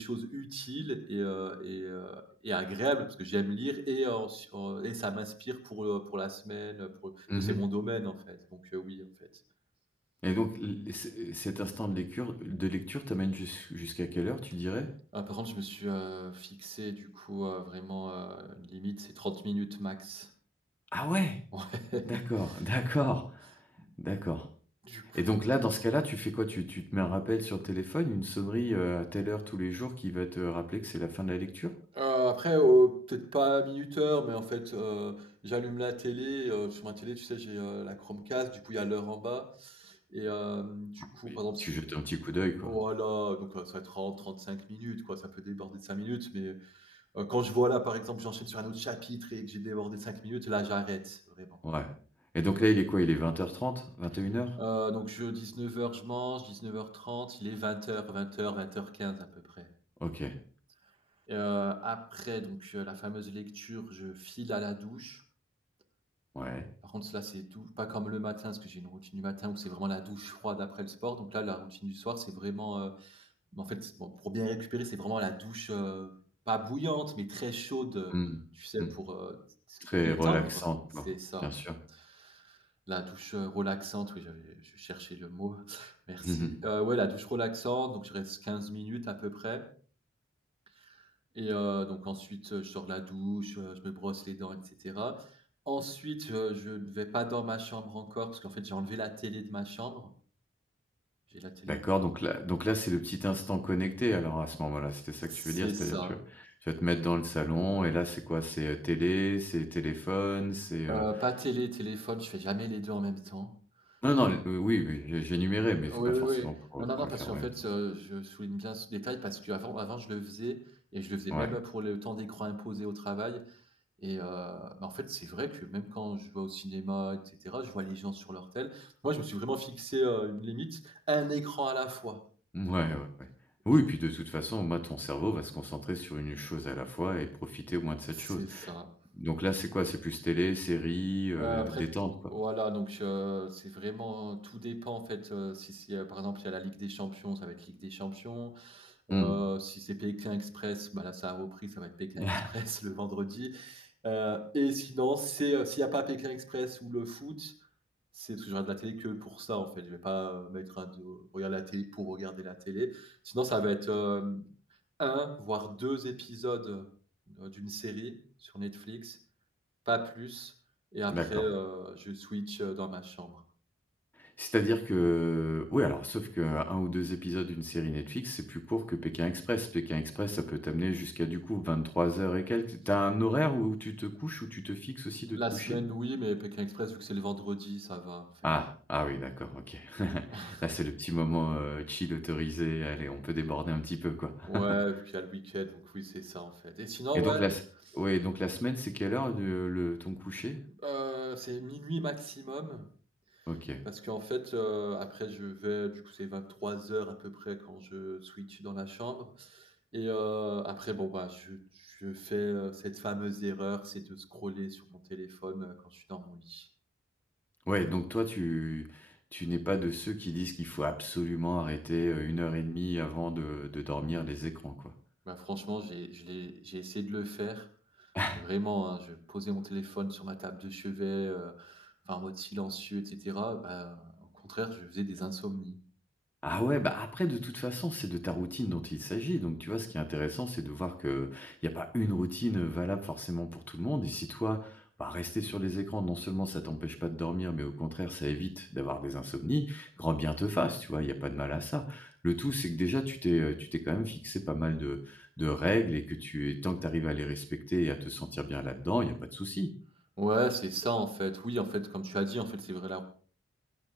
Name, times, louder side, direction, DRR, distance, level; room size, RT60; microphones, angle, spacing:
voice 1, 0.0-9.1 15.1-20.3 21.5-22.6 24.8-25.3 32.0-41.8 42.6-51.5 54.6-59.7 61.3-65.2 66.8-76.1 76.5-78.1 78.6-79.4 79.7-79.8 80.0-80.5 81.1-81.5 82.0-82.6 82.9-89.6 90.8-91.1 91.4-95.4 95.7-100.1 101.3-101.8 105.3-106.1 110.9-113.5 115.9-116.5 116.8-120.7 120.9-123.6 124.0-127.2 127.4-132.2 138.2-138.9 141.4-141.9 142.3-157.5 158.1-164.4 165.0-166.9 167.3-168.2 168.4-169.2 169.9-170.5 170.9-173.4 185.3-188.3 190.3-190.6 194.5-197.4 200.8-202.9 203.9-216.7 225.3-227.7 228.0-228.1 228.4-235.8 260.2-263.0, right 1 dB, 30° right, 5 dB, 1.8 m, -35 dB
voice 2, 10.2-14.9 20.9-21.4 22.1-23.5 24.0-24.5 25.1-31.7 41.3-42.7 51.6-51.9 52.3-54.6 60.0-60.4 66.3-66.7 78.1-78.4 78.8-78.9 79.8-81.1 81.4-81.7 86.2-86.5 101.7-106.2 106.6-111.0 114.0-116.8 117.2-117.5 121.3-121.5 132.5-133.3 133.7-138.7 139.2-142.1 149.1-149.4 152.2-152.5 171.1-171.4 174.2-185.8 188.4-194.6 197.1-197.6 197.9-200.6 203.5-203.8 217.7-224.9 228.1-228.4 236.4-259.7, equal, 10° left, 5 dB, 1.1 m, -32 dB
27.0 x 12.5 x 2.5 m, 0.41 s
head